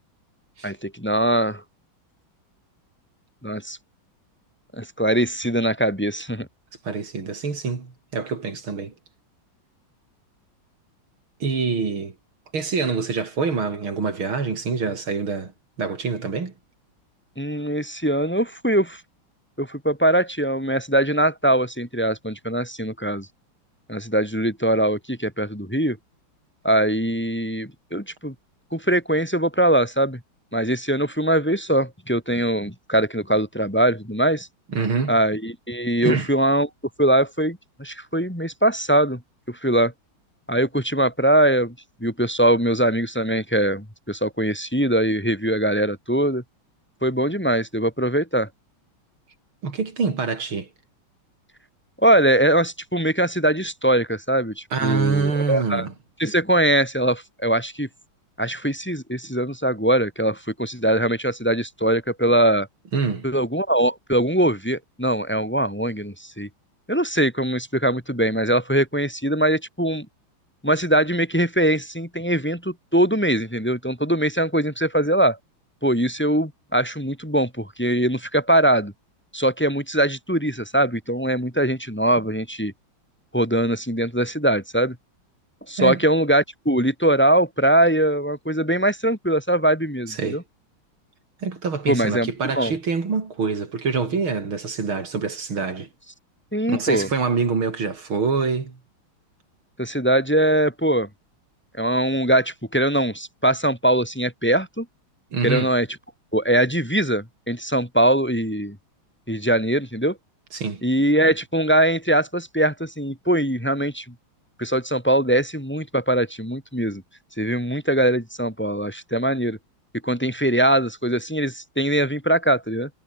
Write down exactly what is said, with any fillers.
Aí tem que dar uma, dar uma es- uma esclarecida na cabeça. Parecida. Sim, sim. É o que eu penso também. E esse ano você já foi uma, em alguma viagem, sim? Já saiu da, da rotina também? Hum, esse ano eu fui, eu, f- eu fui pra Paraty, é a minha cidade natal, assim, entre aspas, onde que eu nasci, no caso. É uma cidade do litoral aqui, que é perto do Rio. Aí eu, tipo, com frequência eu vou pra lá, sabe? Mas esse ano eu fui uma vez só, porque eu tenho um cara aqui no caso do trabalho e tudo mais. Uhum. Aí eu fui lá, eu fui lá, foi, acho que foi mês passado que eu fui lá. Aí eu curti uma praia, vi o pessoal, meus amigos também, que é um pessoal conhecido, aí revi a galera toda. Foi bom demais, devo aproveitar. O que que tem em Paraty? Olha, é uma, tipo meio que uma cidade histórica, sabe? Tipo, Ah, se você conhece, ela, eu acho que acho que foi esses, esses anos agora que ela foi considerada realmente uma cidade histórica pela hum, por alguma O- por algum governo, não, é alguma O N G, não sei. Eu não sei como explicar muito bem, mas ela foi reconhecida, mas é tipo um- uma cidade meio que referência, assim, tem evento todo mês, entendeu? Então todo mês tem uma coisinha pra você fazer lá. Pô, isso eu acho muito bom, porque não fica parado. Só que é muita cidade de turista, sabe? Então é muita gente nova, gente rodando assim dentro da cidade, sabe? Só é, que é um lugar tipo litoral, praia, uma coisa bem mais tranquila, essa vibe mesmo, entendeu? sei. É que eu tava Pô, pensando mas é aqui, muito Paraty bom. tem alguma coisa, porque eu já ouvi é, dessa cidade, sobre essa cidade. Sim, Não sei se pô. foi um amigo meu que já foi. Essa cidade é, pô, é um lugar, tipo, querendo ou não, pra São Paulo, assim, é perto. Querendo ou não, Uhum, é, tipo, é a divisa entre São Paulo e Rio de Janeiro, entendeu? sim. E é, tipo, um lugar, entre aspas, perto, assim. E, pô, e realmente, o pessoal de São Paulo desce muito pra Paraty, muito mesmo. Você vê muita galera de São Paulo, acho até maneiro. E quando tem feriados, coisas assim, eles tendem a vir pra cá, tá ligado?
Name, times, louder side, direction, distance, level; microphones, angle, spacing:
voice 1, 0.6-1.6 3.4-3.8 4.7-6.5 17.4-19.0 19.6-23.3 23.9-26.0 26.6-28.3 28.7-30.2 30.5-34.5 35.1-36.7 37.0-39.2 39.5-39.9 40.5-41.7 42.0-46.4 47.0-48.5 52.0-55.9 56.2-57.9 58.4-62.7 63.2-66.5 66.9-70.1 70.6-75.4 75.8-78.9 79.3-82.7 83.3-85.0 85.7-90.4 91.9-92.7 96.5-97.1 99.8-101.1 101.8-104.8 105.4-105.9 106.3-108.8 109.3-110.2 110.8-114.0 114.6-117.0 117.4-119.6 120.0-122.9, right 1 dB, 5° left, 3.4 m, -22 dB
voice 2, 6.8-8.9 11.4-12.1 12.5-15.5 15.8-16.5 34.7-35.2 36.0-36.3 49.6-50.7 54.7-55.9 62.9-63.3 85.8-86.0 90.1-90.4 91.4-95.9 96.7-98.8 105.3-105.7 110.5-110.8, right 4 dB, 80° right, 4.3 m, -25 dB
omnidirectional pair, 2.2 m